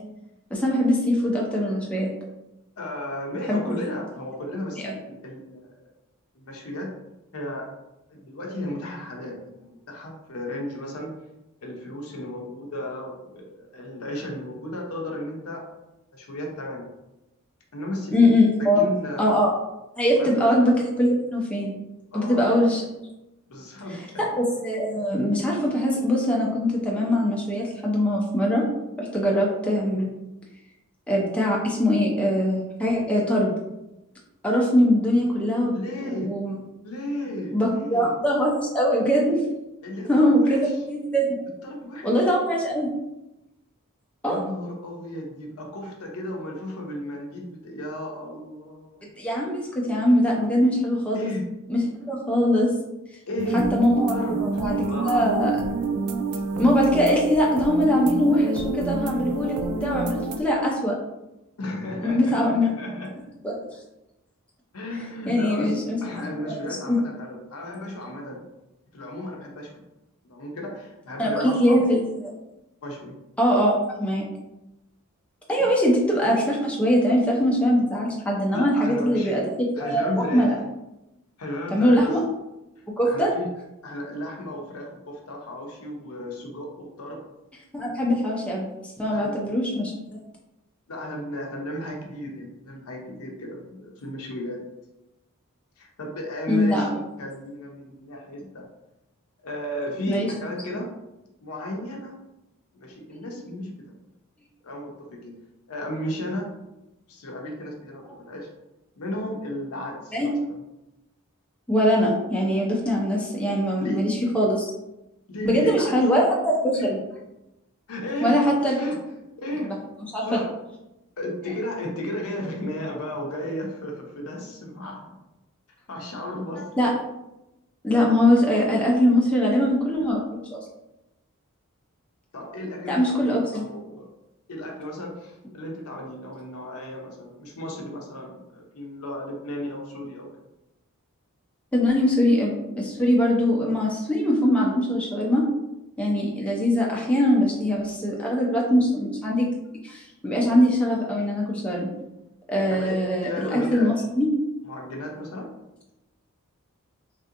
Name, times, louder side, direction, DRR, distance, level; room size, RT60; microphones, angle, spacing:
voice 1, 0.5-2.1 3.5-3.6 4.8-4.9 18.1-18.8 19.2-19.5 20.0-21.7 22.1-22.8 23.9-28.6 29.0-30.1 31.1-33.5 34.4-35.7 36.0-36.6 37.5-39.4 40.1-41.4 42.0-42.9 44.2-44.4 49.2-51.3 51.7-51.8 52.1-52.7 53.5-55.5 56.6-60.9 62.0-62.7 63.4-63.6 65.3-67.0 71.2-72.0 73.4-74.3 75.5-80.5 81.7-82.2 83.0-83.3 87.7-90.2 96.5-96.9 100.1-100.3 110.1-110.3 111.7-114.7 115.4-117.0 118.2-118.8 119.6-119.7 120.1-120.4 126.8-126.9 127.8-130.2 130.5-130.6 132.9-133.6 141.7-145.5 146.0-149.4 149.8-151.9 152.5-154.3, equal, 5° left, -4 dB, 0.5 m, -22 dB
voice 2, 2.8-5.9 6.4-6.9 7.3-7.7 8.1-11.1 11.6-15.6 16.1-16.9 17.7-19.4 20.1-20.3 20.6-20.7 22.1-22.6 23.5-24.4 35.7-36.3 36.8-38.2 39.8-40.7 41.6-42.1 44.3-49.0 51.1-51.4 53.3-53.8 54.1-54.4 54.7-55.4 61.6-63.1 64.7-68.4 68.9-69.7 70.2-72.0 72.8-73.1 75.6-75.7 78.5-79.3 79.8-80.6 81.4-82.1 83.0-83.5 83.8-87.2 89.1-89.6 90.9-94.6 95.8-96.9 97.2-98.6 99.4-100.9 101.4-102.1 102.7-103.7 104.6-105.3 105.7-106.5 107.1-108.5 109.0-110.4 113.8-114.1 115.3-116.0 116.7-116.9 117.9-118.5 118.8-119.0 119.4-119.8 120.2-120.5 121.2-125.1 125.9-126.7 132.3-134.1 134.5-140.3 152.7-153.9 154.6-155.5, left 1 dB, 70° left, 0 dB, 0.7 m, -34 dB
sound 1, 53.4-60.4, right 3 dB, 65° right, 0.3 m, -28 dB
3.3 x 2.8 x 2.5 m, 0.94 s
head